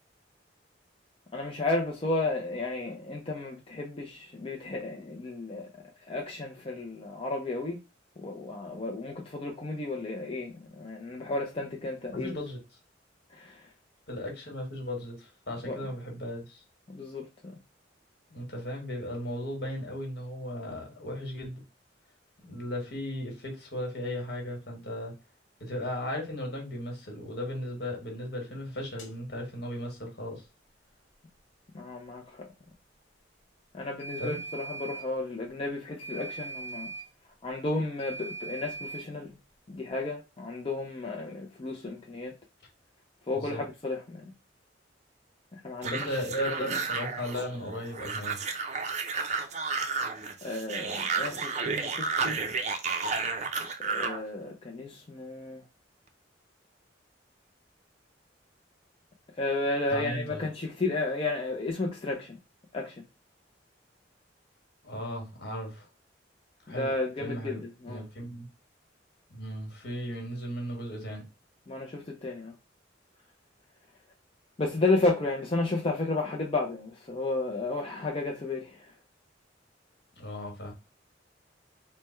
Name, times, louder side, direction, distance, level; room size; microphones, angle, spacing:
voice 1, 1.3-7.8 8.2-12.4 13.3-13.7 15.6-15.8 16.9-17.6 31.7-32.5 33.7-36.9 37.4-39.4 39.7-42.3 43.3-44.3 45.5-46.1 46.4-46.6 50.4-52.4 53.8-55.6 59.4-62.4 62.7-63.0 66.7-68.0 71.7-72.5 74.6-78.9, left 2 dB, 30° left, 0.5 m, -33 dB
voice 2, 12.1-12.6 14.1-16.6 18.3-21.6 22.4-25.1 25.6-30.4 34.2-34.4 43.3-43.6 45.8-48.4 59.9-60.4 64.8-65.9 66.7-66.9 67.2-67.6 67.9-68.5 69.3-71.2 80.2-80.7, equal, 60° left, 1.4 m, -36 dB
sound 1, 29.0-29.1 34.0-35.1 36.0-37.1 38.0-39.1, right 3 dB, 85° left, 1.0 m, -40 dB
sound 2, 45.8-54.2, right 4 dB, 40° right, 0.5 m, -32 dB
3.2 x 2.1 x 4.3 m
head